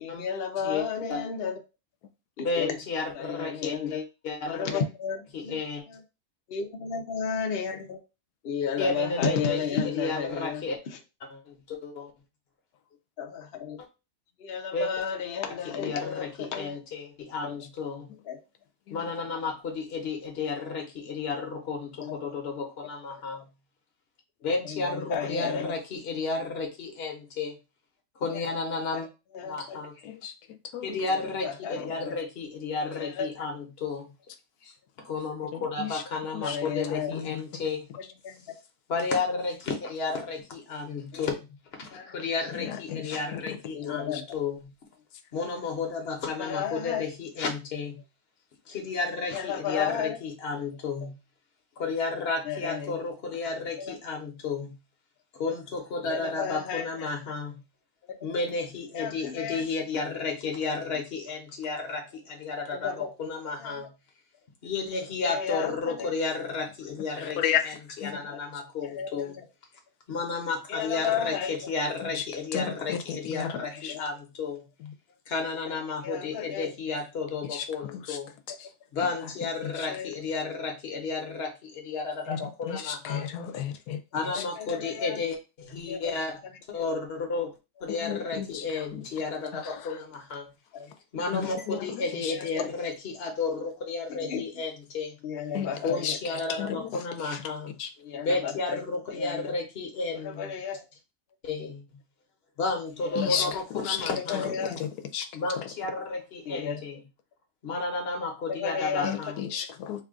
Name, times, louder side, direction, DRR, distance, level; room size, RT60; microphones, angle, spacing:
voice 1, 0.0-1.6 2.4-2.8 3.1-4.0 4.5-5.6 5.9-6.0 6.5-8.0 8.4-10.6 10.9-11.0 13.2-13.8 14.4-16.8 17.4-17.5 18.3-18.4 22.0-22.2 23.1-23.2 24.6-25.7 28.3-28.4 28.9-29.1 29.3-29.8 31.0-32.2 32.8-33.3 36.4-37.2 38.2-38.6 41.1-41.3 41.9-42.2 43.7-44.3 46.4-47.0 49.3-50.2 52.4-53.0 53.8-54.0 56.1-57.1 58.1-58.4 58.9-59.6 62.7-63.1 63.6-63.8 65.2-66.1 68.1-68.4 68.8-69.5 70.7-71.9 73.6-74.0 75.7-75.8 76.0-76.7 79.8-80.2 84.3-85.2 85.9-86.2 86.8-86.9 90.7-90.9 92.3-92.7 94.1-94.4 95.2-96.2 98.0-98.8 99.1-99.5 100.1-100.9 103.0-103.5 104.2-104.8 106.5-106.8 108.5-109.2 109.5-109.6, left 7 dB, 65° left, 4 dB, 0.6 m, -33 dB
voice 2, 0.6-1.3 2.4-4.8 5.3-5.8 8.8-10.8 11.3-12.1 13.8-13.9 14.7-14.9 15.7-18.1 18.9-23.5 24.4-27.5 28.2-29.1 29.4-29.9 30.8-34.1 34.6-34.7 35.0-37.9 38.9-41.4 41.8-44.7 45.3-48.0 48.7-51.2 51.8-54.8 55.3-57.6 58.2-63.9 64.6-67.4 67.6-67.7 68.0-69.3 70.1-74.6 75.3-78.3 78.9-83.3 84.1-86.4 86.7-87.5 87.8-90.4 91.1-95.2 95.8-97.7 98.2-100.5 101.4-102.0 102.6-104.5 105.3-107.0 107.6-109.4, left 4 dB, 45° left, 3 dB, 1.0 m, -32 dB
voice 3, 30.0-30.3 30.7-31.0 35.5-36.0 36.3-36.6 36.9-37.4 42.5-43.4 44.1-44.2 67.2-67.6 68.0-68.1 68.5-68.6 72.0-72.2 72.5-73.9 77.5-78.2 79.6-79.9 82.3-82.4 82.7-84.0 84.3-84.5 87.9-88.9 89.5-90.0 91.2-92.3 95.5-95.7 96.0-97.4 97.8-97.9 103.1-105.3 109.0-110.0, left 9 dB, 85° left, 8 dB, 1.1 m, -33 dB
3.2 x 2.4 x 3.6 m, 0.28 s
omnidirectional pair, 1.6 m